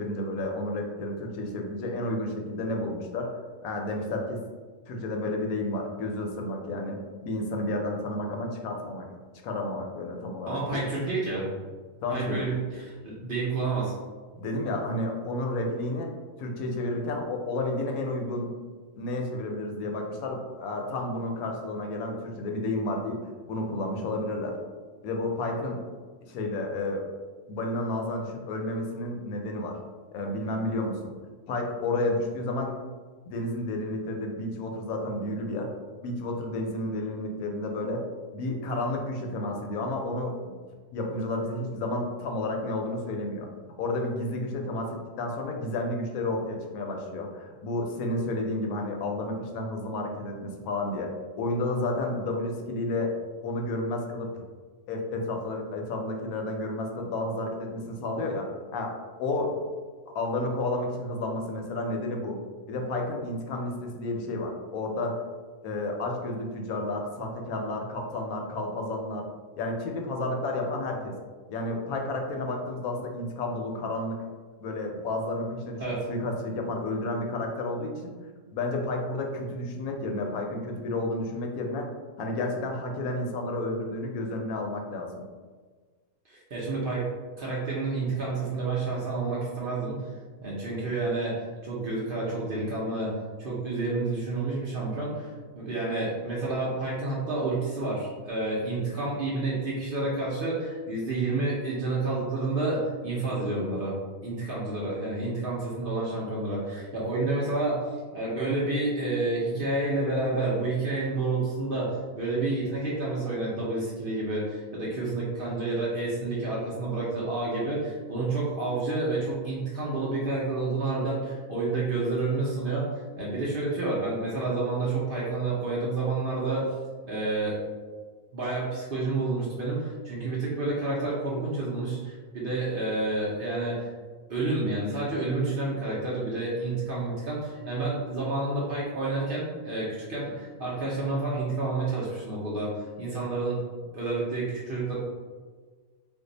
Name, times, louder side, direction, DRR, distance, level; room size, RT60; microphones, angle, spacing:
voice 1, 0.0-3.3 3.6-4.4 4.9-9.1 9.4-10.8 12.0-12.4 14.4-16.1 16.4-18.5 18.9-23.2 23.5-24.6 25.0-25.8 26.2-27.1 27.5-29.8 30.1-31.1 31.5-32.8 33.3-35.7 36.0-38.1 38.3-40.5 40.9-43.5 43.8-51.1 51.4-53.1 53.4-54.4 54.9-58.9 59.2-59.5 60.1-62.4 62.7-65.2 65.6-69.2 69.6-71.2 71.5-74.2 74.6-75.8 76.1-78.1 78.5-81.9 82.2-85.3, left 2 dB, 85° left, 2 dB, 1.0 m, -31 dB
voice 2, 10.5-11.5 12.1-13.9 75.8-76.0 86.2-87.1 87.4-90.1 90.4-93.1 93.4-104.0 104.2-122.9 123.2-126.7 127.0-127.6 128.3-133.9 134.3-143.6 143.9-145.0, right 3 dB, 50° right, -6 dB, 0.7 m, -29 dB
2.6 x 2.3 x 3.8 m, 1.5 s
omnidirectional pair, 1.5 m